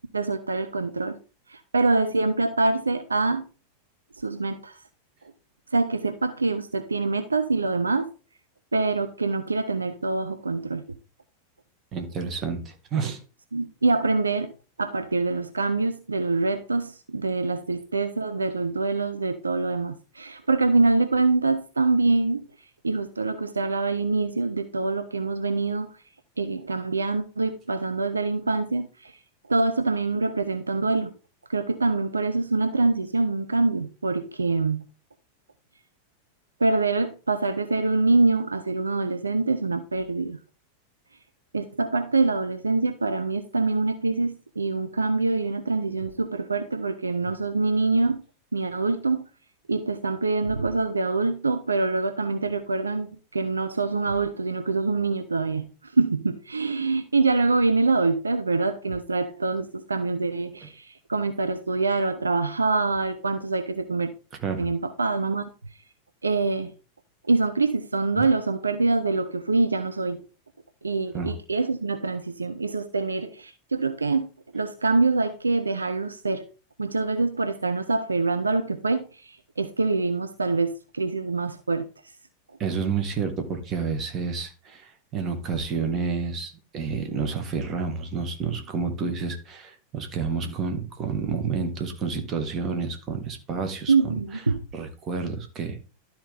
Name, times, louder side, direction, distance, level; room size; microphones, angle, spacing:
voice 1, 0.1-1.2 1.5-3.5 4.2-4.8 5.7-8.1 8.7-10.8 13.5-14.5 14.8-22.5 22.8-25.9 26.4-29.1 29.5-31.1 31.5-34.8 36.6-40.4 41.5-48.2 48.5-49.2 49.7-64.1 64.6-65.4 66.2-66.7 67.3-70.2 70.8-76.4 76.8-81.9 93.9-94.6, right 3 dB, 80° right, 0.6 m, -25 dB
voice 2, 11.9-13.2 64.4-64.6 68.2-68.3 71.1-71.3 82.6-94.4 94.7-95.8, right 5 dB, 30° right, 1.7 m, -30 dB
12.0 x 4.6 x 3.9 m
figure-of-eight pair, 90°, 0 cm